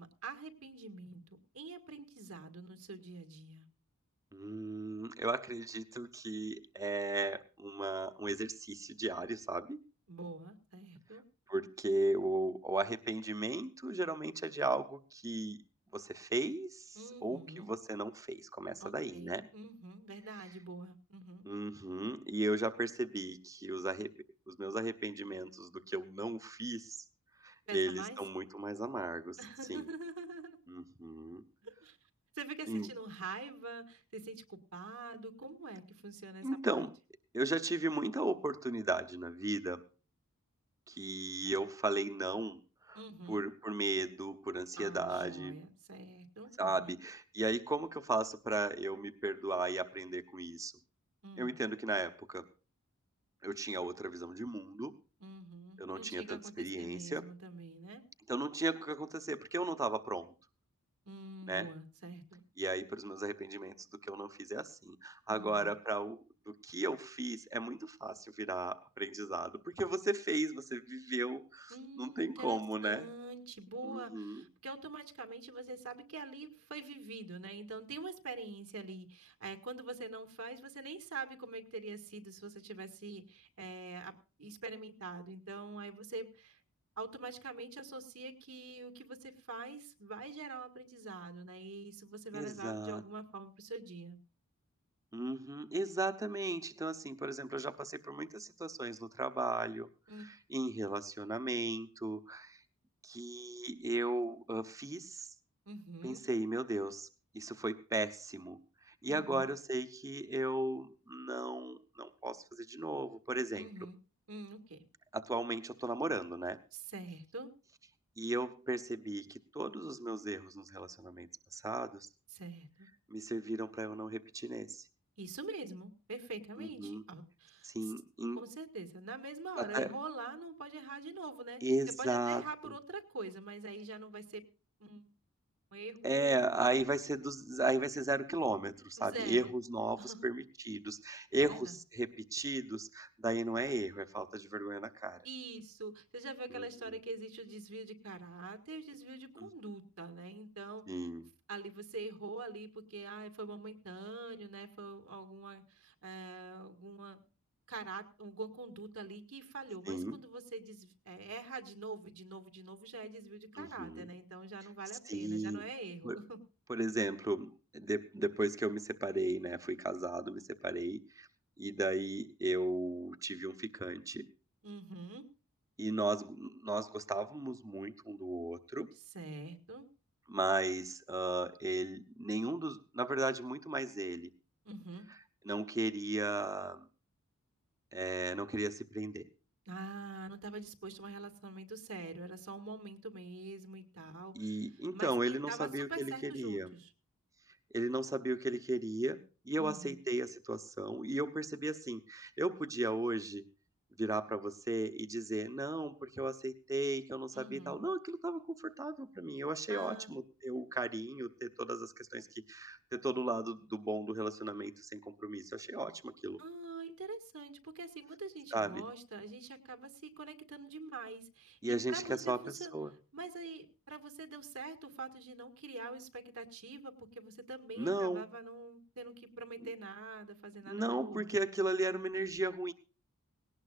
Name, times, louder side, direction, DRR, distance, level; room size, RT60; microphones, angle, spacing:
voice 1, 0.0-3.7 10.1-11.2 17.0-17.7 18.8-21.5 27.7-28.2 29.4-30.6 31.6-32.0 32.4-36.9 42.9-43.4 44.8-47.0 51.2-51.5 55.2-58.0 61.1-62.4 65.3-65.7 71.7-84.1 84.4-86.6 87.0-94.2 100.1-100.3 105.7-106.2 109.0-109.5 113.5-114.0 114.3-114.8 116.7-117.5 122.3-122.9 125.2-127.9 128.4-131.6 132.0-134.4 134.8-135.0 135.7-136.4 139.0-139.5 140.0-140.2 141.3-141.8 145.2-151.1 151.5-157.2 157.7-166.4 174.6-175.3 179.1-179.9 184.7-185.0 189.7-194.5 194.9-196.9 199.6-200.0 207.3-207.8 209.7-210.1 216.4-222.7 223.1-231.5, right 3 dB, 90° right, 6 dB, 1.9 m, -45 dB
voice 2, 4.3-9.8 11.5-15.6 15.9-19.5 21.4-24.1 24.5-27.0 27.4-29.4 29.7-29.8 30.7-31.4 32.7-32.9 36.4-36.9 37.3-39.8 40.9-42.6 42.9-43.0 43.3-45.6 46.6-50.7 51.4-52.4 53.4-54.9 55.8-57.2 58.3-60.3 61.5-61.7 62.6-66.2 66.5-73.1 73.8-74.5 92.3-93.0 95.1-99.9 100.2-102.6 103.0-105.3 106.0-107.1 107.3-108.6 108.9-113.7 115.1-116.6 118.2-122.1 123.1-124.8 126.6-127.0 127.6-128.4 129.6-129.9 131.6-132.4 136.0-145.2 146.6-146.9 149.4-149.5 150.9-151.3 159.9-160.2 163.5-164.1 165.1-165.6 166.0-166.2 166.7-171.3 171.6-174.3 175.8-178.9 180.3-184.3 185.4-186.8 187.9-189.3 194.3-196.7 197.7-203.5 204.0-216.4 218.5-218.8 221.6-222.4 222.7-222.9 227.8-228.3 229.6-229.7 230.7-232.7, right 2 dB, 15° right, 11 dB, 0.8 m, -36 dB
18.5 x 18.0 x 2.4 m, 0.34 s
head